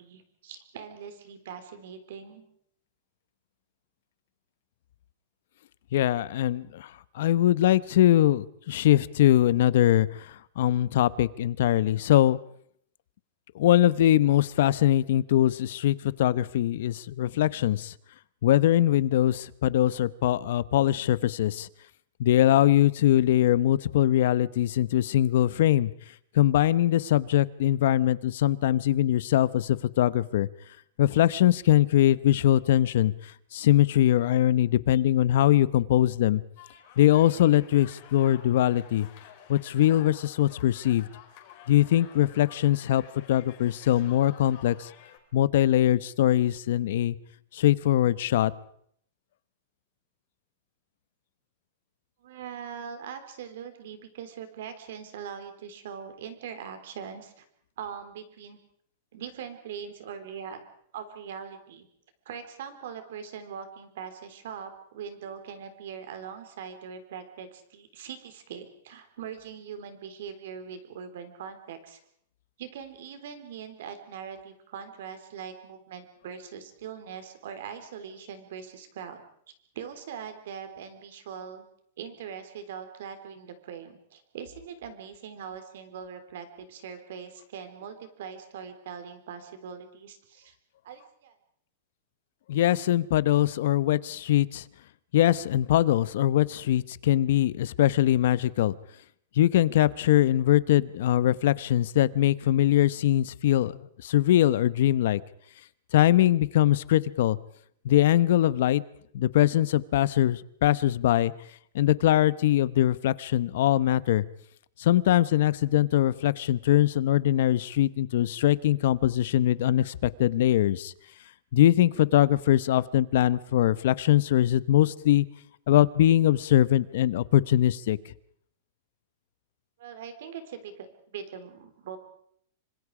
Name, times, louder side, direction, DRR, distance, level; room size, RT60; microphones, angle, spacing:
voice 1, 0.0-2.5 52.2-57.4 57.8-58.6 59.1-60.6 60.9-61.9 62.3-72.0 72.6-79.2 79.7-81.6 82.0-90.5 90.8-91.3 129.8-132.0, right 7 dB, 65° right, 8 dB, 3.9 m, -41 dB
voice 2, 5.9-12.4 13.5-17.9 18.4-21.7 22.2-25.9 26.3-30.5 31.0-36.4 37.0-39.1 39.5-41.1 41.7-43.0 43.3-44.9 45.3-47.2 47.5-48.5 92.5-94.6 95.1-98.7 99.4-105.2 105.9-107.4 107.8-108.8 109.1-111.3 111.7-114.2 114.8-120.9 121.5-125.3 125.7-128.0, left 12 dB, 60° left, 18 dB, 0.8 m, -22 dB
sound 1, 36.6-45.2, left 10 dB, 40° left, 4.1 m, -51 dB
26.5 x 25.0 x 4.9 m, 0.67 s
supercardioid pair, 170°, 0 cm